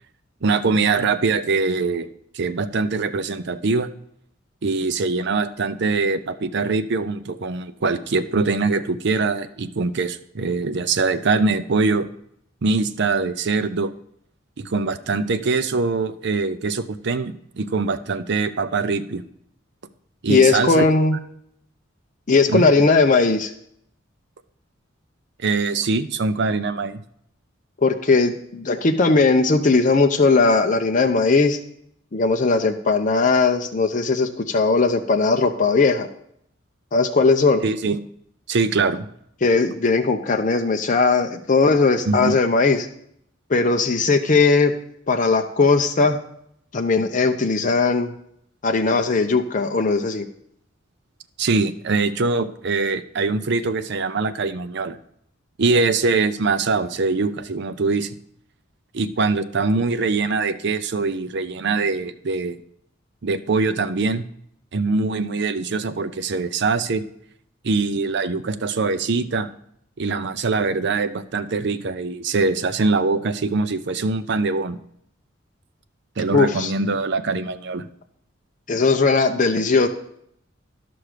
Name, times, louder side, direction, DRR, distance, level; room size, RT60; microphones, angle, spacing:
voice 1, 0.4-2.1 2.3-3.9 4.6-12.1 12.6-13.9 14.6-19.2 20.2-20.8 22.5-22.7 25.4-27.0 37.6-38.0 38.5-39.1 42.1-42.4 51.4-55.0 55.6-58.2 58.9-62.6 63.2-64.2 64.7-67.0 67.6-69.5 70.0-74.8 76.2-77.9, right 3 dB, 60° right, 11 dB, 0.6 m, -23 dB
voice 2, 20.3-21.2 22.3-23.5 27.8-31.6 32.1-36.1 36.9-37.6 39.4-42.9 43.5-44.7 45.1-46.2 46.7-48.1 48.6-50.3 76.3-76.7 78.7-79.9, left 3 dB, 40° left, 5 dB, 0.6 m, -18 dB
12.0 x 6.1 x 5.0 m, 0.70 s
head